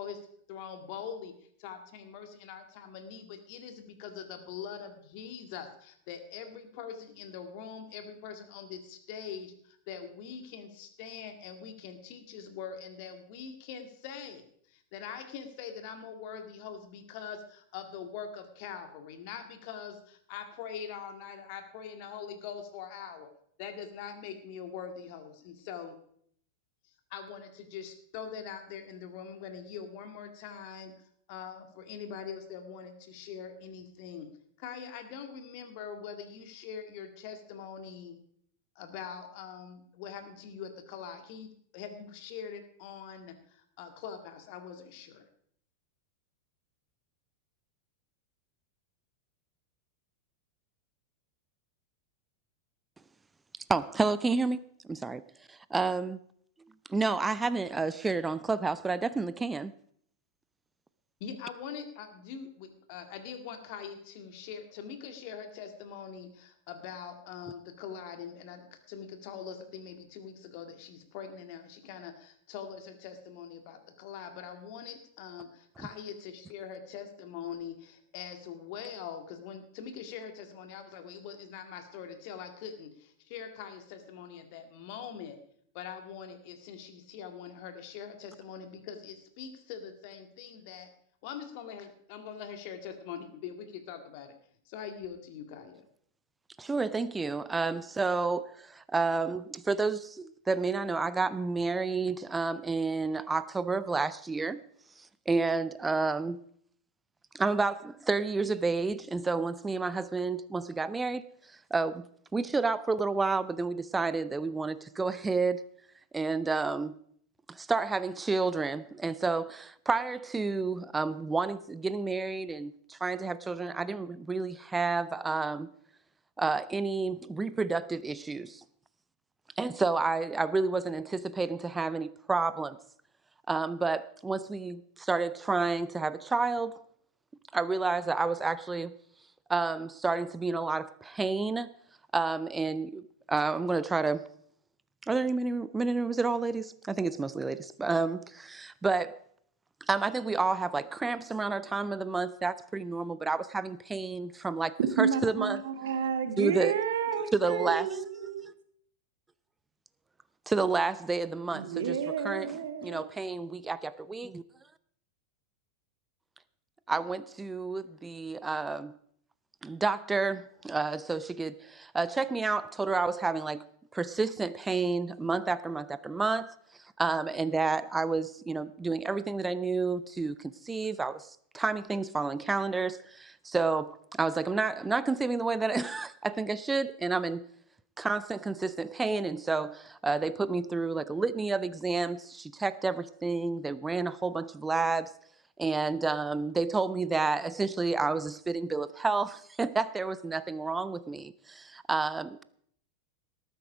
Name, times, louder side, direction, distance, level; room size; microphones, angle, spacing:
voice 1, 0.0-1.3 1.6-14.4 14.7-23.3 23.6-26.0 27.1-30.9 31.3-34.3 34.6-38.2 38.8-45.2 61.2-85.4 85.7-90.9 91.2-94.3 94.7-95.8, left 7 dB, 45° left, 2.1 m, -43 dB
voice 2, 53.7-55.2 55.5-56.2 56.9-59.7 75.8-75.9 96.6-104.6 105.0-106.4 107.3-111.2 111.7-112.1 112.3-115.6 116.1-116.9 117.5-125.7 126.4-128.6 129.6-132.8 133.5-136.8 137.5-138.9 139.5-141.7 142.1-143.0 143.3-144.3 145.1-149.2 149.9-155.6 156.4-156.7 157.3-158.0 160.5-164.4 166.9-169.0 169.6-173.7 173.9-187.4 188.0-195.1 195.6-202.4, right 3 dB, 10° right, 0.5 m, -30 dB
voice 3, 154.8-158.4 161.5-163.1, right 7 dB, 60° right, 1.7 m, -30 dB
18.5 x 9.1 x 5.0 m
figure-of-eight pair, 90°, 0 cm